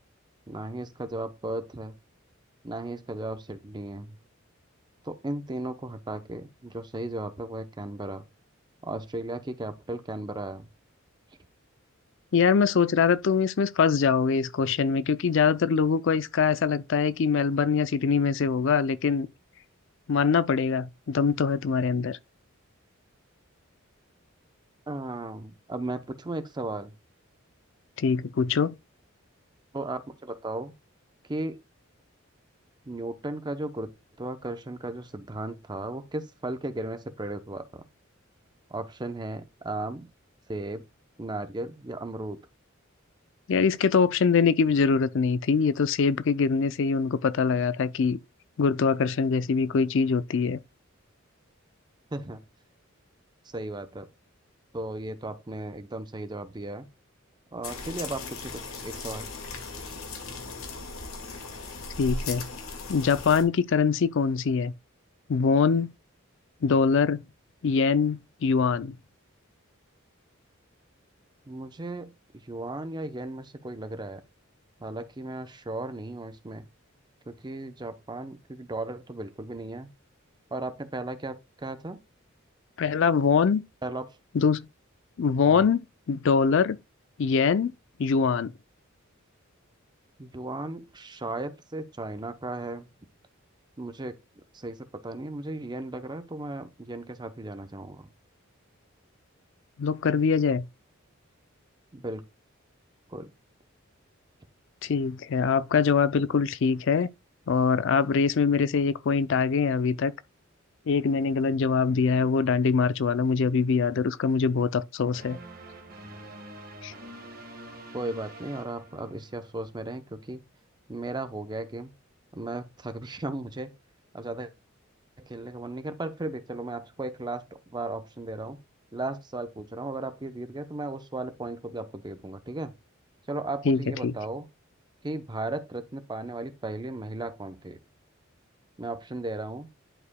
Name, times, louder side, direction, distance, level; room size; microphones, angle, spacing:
voice 1, 0.5-2.0 2.6-4.2 5.0-8.2 8.8-10.7 24.9-26.9 29.7-30.7 31.3-31.6 32.9-33.9 34.2-37.8 38.7-40.1 40.5-40.8 41.2-42.4 52.1-52.4 53.4-54.1 54.7-56.9 57.5-59.3 71.5-72.1 72.4-74.2 74.8-76.7 77.3-79.9 80.5-82.0 83.8-84.2 85.4-85.7 90.2-92.9 93.8-94.2 94.5-98.1 101.9-102.2 103.1-103.3 117.9-120.4 120.9-121.9 122.3-123.7 124.1-124.5 125.2-128.6 128.9-132.7 133.3-134.5 135.0-137.8 138.8-139.7, right 2 dB, 20° right, 0.7 m, -35 dB
voice 2, 12.3-19.3 20.1-22.2 28.0-28.7 43.5-48.2 48.6-50.6 62.0-62.5 62.9-64.7 65.3-65.9 66.6-67.2 67.6-69.0 82.8-83.6 84.3-84.6 85.2-86.8 87.2-87.7 88.0-88.5 99.8-100.7 104.8-107.1 107.5-110.1 110.9-115.4 116.8-116.9 133.7-134.1, left 5 dB, 60° left, 0.4 m, -23 dB
sound 1, 57.6-63.4, left 3 dB, 85° left, 1.9 m, -37 dB
sound 2, 115.1-119.6, right 1 dB, 45° right, 1.6 m, -46 dB
11.0 x 4.9 x 2.2 m
head